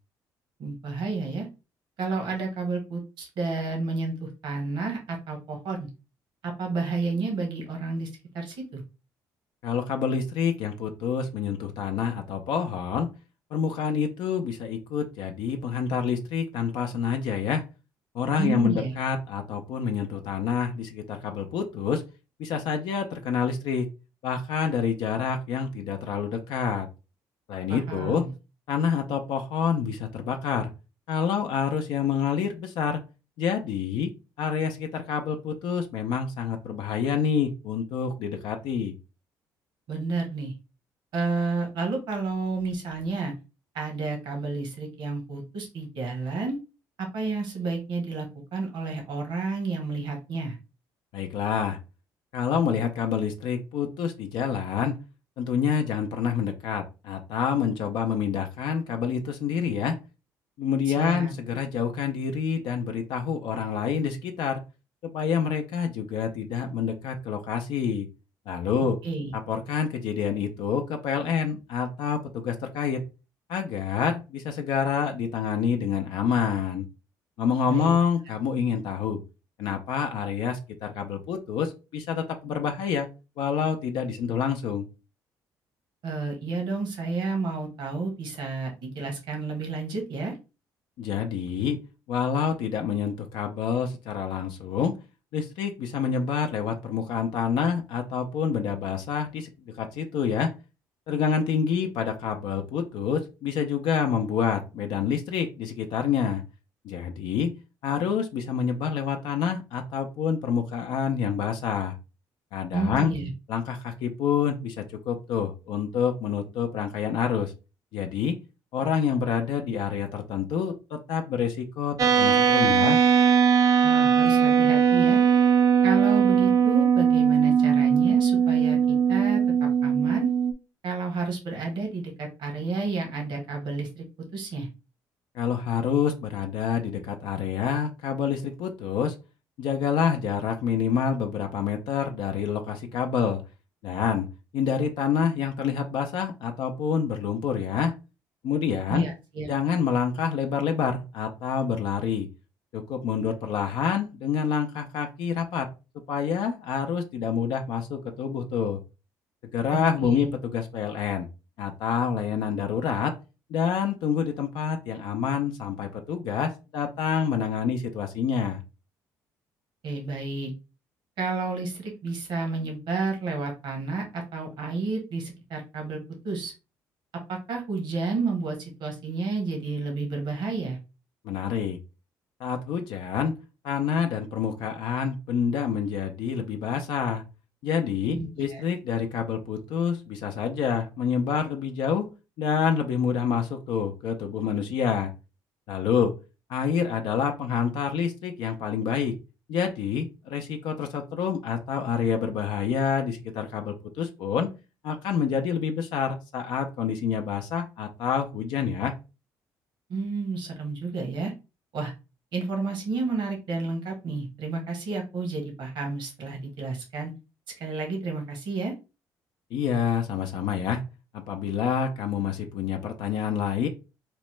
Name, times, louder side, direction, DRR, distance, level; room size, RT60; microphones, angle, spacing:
voice 1, 0.6-1.5 2.0-5.9 6.4-8.1 8.3-8.8 18.4-18.9 27.7-28.3 39.9-40.5 41.1-43.3 43.7-46.6 47.0-48.3 48.5-50.6 60.9-61.3 69.0-69.3 77.7-77.9 86.0-90.4 112.7-113.3 123.8-125.2 125.8-130.3 130.8-134.0 134.3-134.7 148.9-149.5 159.7-160.3 169.8-170.5 171.2-176.0 176.2-176.5 177.3-180.8 188.1-188.6 209.9-211.3 211.7-211.9 212.3-217.1 217.6-218.7, right 4 dB, 70° right, 2 dB, 1.1 m, -31 dB
voice 2, 9.6-13.1 13.5-17.6 18.1-22.0 22.4-23.9 24.2-26.9 27.5-28.2 28.7-30.7 31.1-33.0 33.4-34.1 34.4-38.9 51.1-51.8 52.3-55.0 55.4-60.0 60.6-64.6 65.0-68.1 68.5-69.0 69.5-73.0 73.5-76.8 77.4-79.2 79.6-83.1 83.4-84.9 91.0-91.8 92.1-94.9 95.3-100.5 101.1-106.4 106.8-107.5 107.8-112.0 112.5-113.1 113.5-117.5 117.9-118.4 118.7-123.0 135.3-139.1 139.6-143.4 143.8-144.3 144.5-147.9 148.4-149.1 149.5-152.3 152.7-155.7 156.1-158.8 159.5-161.3 161.6-163.1 163.5-168.6 181.2-181.8 182.4-183.3 183.6-187.2 187.6-192.1 192.4-195.1 195.7-196.1 196.5-199.1 199.5-204.5 204.8-208.9 219.5-220.8 221.1-223.7, left 7 dB, 75° left, 4 dB, 0.4 m, -27 dB
sound 1, 122.0-130.5, right 7 dB, 45° right, 0.5 m, -20 dB
2.9 x 2.1 x 3.1 m, 0.30 s
supercardioid pair, 75°, 8 cm